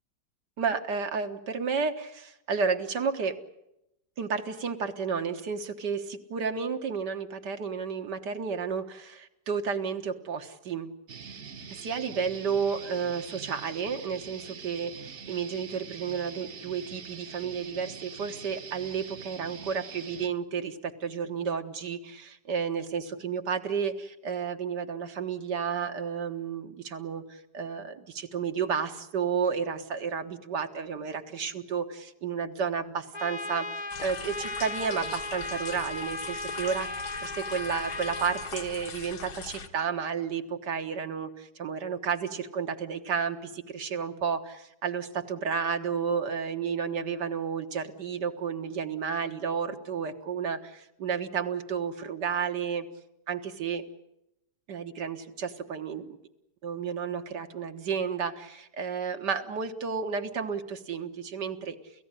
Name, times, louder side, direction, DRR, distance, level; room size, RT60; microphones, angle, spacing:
voice 1, 0.6-3.4 4.2-10.9 11.7-33.7 34.0-52.9 53.3-53.8 54.7-56.2 56.6-61.8, right 6 dB, 75° right, 6 dB, 2.1 m, -32 dB
sound 1, 11.1-20.3, right 6 dB, 45° right, 1.2 m, -44 dB
Trumpet, 33.1-38.5, left 2 dB, 35° left, 0.8 m, -36 dB
sound 2, 33.9-39.7, left 5 dB, 70° left, 2.1 m, -41 dB
29.5 x 15.5 x 9.8 m, 0.86 s
omnidirectional pair, 1.8 m